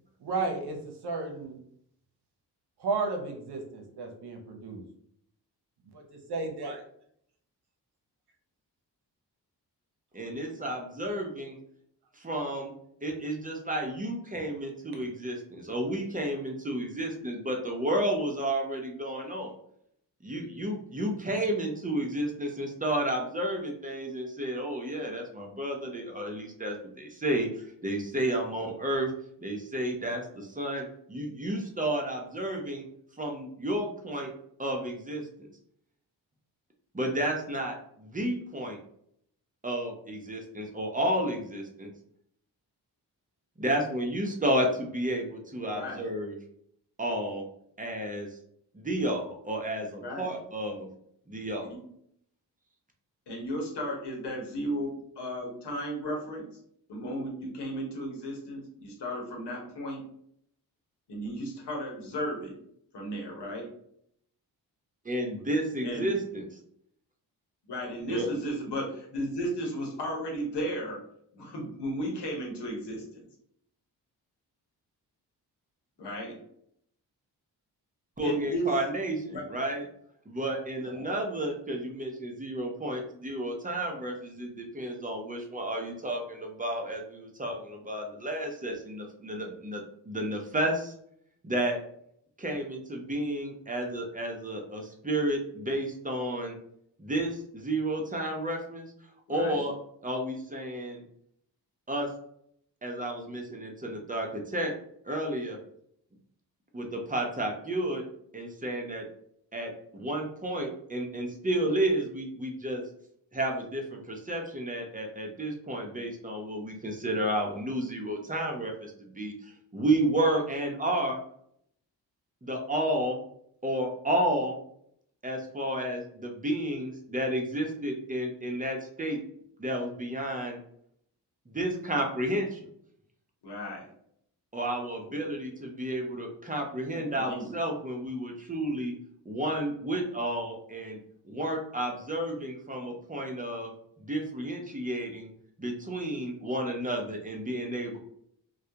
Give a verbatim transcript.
Right, it's a certain part of existence that's being produced. But to say that... Right. And it's observing from, it, it's just like you came into existence, or we came into existence, but the world was already going on. You you you came into existence and started observing things and said, oh yeah, that's my brother, they, or at least that's what they say. They say I'm on earth, they say that's the sun. You you start observing from your point of existence. But that's not the point of existence or all existence. That's when you start to be able to observe all as the all, or as a right. part of the all. And your start is that zero uh, time reference, the moment you came into existence. You started from that point, and then you started observing from there, right? In this existence. And, right, in this yeah. existence, but the existence was already there when we came into existence. Right? Incarnation, right. right? But in another, because you mentioned zero point zero time versus, it depends on which one are you talking about, as we were talking about in the last session, the, the, the nefes that came into being as a as a, a spirit based on this zero time reference, or right. are we saying us, as I was mentioning to the Tharkatet earlier, with the Patak Yud, and saying that at one point, and, and still is, we, we just have a different perception at, at, at this point based on what we consider our new zero time reference to be. We were and are the all, or all, as far as the beings that existed in, in that state that was beyond this comprehension. Right. Or our ability to be able to comprehend ourselves when we were truly one with all and weren't observing from a point of differentiating between one another and being able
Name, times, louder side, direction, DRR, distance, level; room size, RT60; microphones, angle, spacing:
voice 1, 0.2-1.6 2.8-4.8 5.9-6.8 15.0-15.1, right 3 dB, 65° right, 2 dB, 0.7 m, -33 dB
voice 2, 10.1-11.6 12.2-12.7 13.0-19.5 20.2-27.5 27.8-29.1 29.4-32.8 33.2-34.3 34.6-35.3 36.9-38.8 39.6-41.9 43.6-46.4 47.0-47.4 47.8-48.3 48.7-50.9 51.3-51.7 65.0-66.4 68.1-68.3 78.2-79.9 80.3-90.9 91.4-91.8 92.4-96.5 97.0-98.9 99.3-99.7 100.0-101.0 101.9-102.1 102.8-104.7 105.1-105.6 106.7-108.0 108.3-109.0 109.5-112.8 113.3-119.3 119.7-121.2 122.4-123.2 123.6-124.6 125.2-129.2 129.6-130.6 131.5-132.6 134.5-138.9 139.3-141.0 141.3-143.7 144.0-145.3 145.6-148.0, right 1 dB, 20° right, 1 dB, 0.7 m, -31 dB
voice 3, 45.7-46.0 50.0-50.4 51.7-51.8 53.3-56.5 56.9-60.0 61.1-62.6 62.9-63.7 65.8-66.1 67.7-71.0 71.3-73.2 76.0-76.4 78.2-78.7 79.3-79.4 80.8-81.1 99.3-99.6 133.4-133.9 135.1-135.2 136.9-137.5, equal, 70° left, -1 dB, 1.1 m, -34 dB
2.3 x 2.2 x 2.8 m, 0.68 s
supercardioid pair, 45°, 43 cm